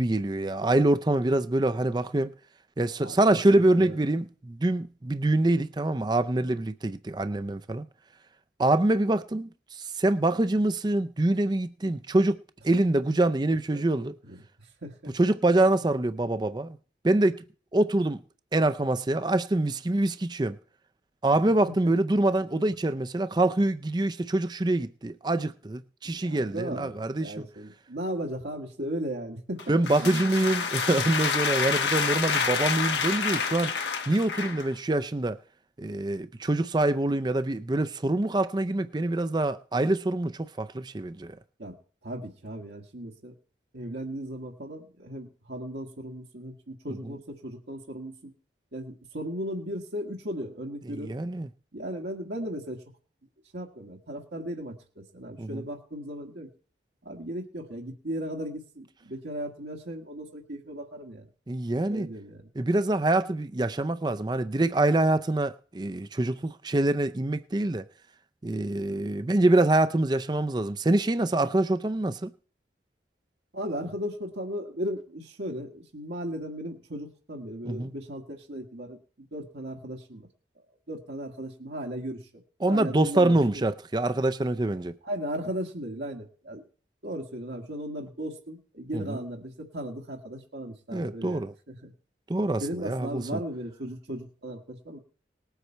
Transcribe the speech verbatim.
geliyor ya. Aile ortamı biraz böyle hani bakıyorum. Ya sa- sana şöyle bir örnek Evet. vereyim. Dün bir düğündeydik, tamam mı? Abimlerle birlikte gittik, annemle falan. Abime bir baktım. Sen bakıcı mısın? Düğüne mi gittin? Çocuk elinde kucağında yeni bir çocuğu oldu. Bu çocuk bacağına sarılıyor, baba baba. Ben de oturdum en arka masaya. Açtım viskimi, viski içiyorum. Abime baktım böyle durmadan, o da içer mesela. Kalkıyor gidiyor, işte çocuk şuraya gitti. Acıktı. Çişi geldi. Değil mi? La Yani kardeşim, sen- ne yapacak abi işte öyle yani. ben bakıcı mıyım? Ondan sonra yani bu da normal bir baba mıyım? Belli değil. Şu an niye oturayım da ben şu yaşımda e, bir çocuk sahibi olayım ya da bir böyle sorumluluk altına girmek, beni biraz daha, aile sorumluluğu çok farklı bir şey bence ya. Ya tabii ki abi yani şimdi mesela evlendiğin zaman falan hem hanımdan sorumlusun hem şimdi Hı çocuk hı. olsa çocuktan sorumlusun. Yani sorumluluğun birse üç oluyor. Örnek E, veriyorum. Yani. Yani ben de, ben de mesela çok şey yapmıyorum yani taraftar değilim açıkçası. Yani abi Hı şöyle hı. baktığım zaman diyorum ki abi gerek yok ya gittiği yere kadar gitsin. Bekar hayatımı yaşayayım ondan sonra keyfime bakarım yani. E, Öyle Yani diyorum yani. e, biraz daha hayatı bir yaşamak lazım. Hani direkt aile hayatına, e, çocukluk şeylerine inmek değil de e, bence biraz hayatımız yaşamamız lazım. Senin şeyin nasıl? Arkadaş ortamın nasıl? Abi arkadaş ortamı benim şöyle, şimdi mahalleden benim çocukluktan beri Hı hı. böyle beş altı yaşına itibaren dört tane arkadaşım var. Dört tane arkadaşım hala görüşüyor. Onlar Hala birbirine dostların olmuş düşkünler. artık ya. Arkadaşların öte bence. Aynen arkadaşım da değil aynen. Yani doğru söylüyorsun abi. Şu an onlar dostum. E, Hı Geri hı. kalanlar da işte tanıdık arkadaş falan işte abi Evet, böyle yani. doğru. Doğru Senin aslında ya, nasıl abi? Var haklısın. mı böyle çocuk çocukluktan arkadaş var mı?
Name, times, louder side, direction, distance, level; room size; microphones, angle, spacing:
voice 1, 0.0-2.3 2.8-7.9 8.6-12.4 12.6-14.2 15.1-16.8 17.0-17.4 17.7-18.2 18.5-20.6 21.2-27.4 29.7-33.7 34.1-35.4 35.8-41.4 50.9-51.5 55.4-55.6 61.5-62.1 62.6-67.9 68.4-72.3 77.7-77.9 82.6-84.9 88.9-89.2 90.9-91.5 92.3-93.2, right 2 dB, 25° right, 0.5 m, -25 dB
voice 2, 3.5-4.1 13.2-15.1 22.5-22.6 26.0-30.5 41.6-41.8 42.0-43.3 43.7-48.3 48.7-51.2 51.7-52.8 53.5-56.5 57.0-61.3 61.9-62.4 68.9-69.0 73.5-80.3 80.9-83.6 85.0-86.6 87.0-91.9 92.6-95.0, equal, 75° right, 1.6 m, -37 dB
sound 1, 29.6-34.7, left 5 dB, 85° left, 1.6 m, -28 dB
19.5 x 8.0 x 4.5 m
head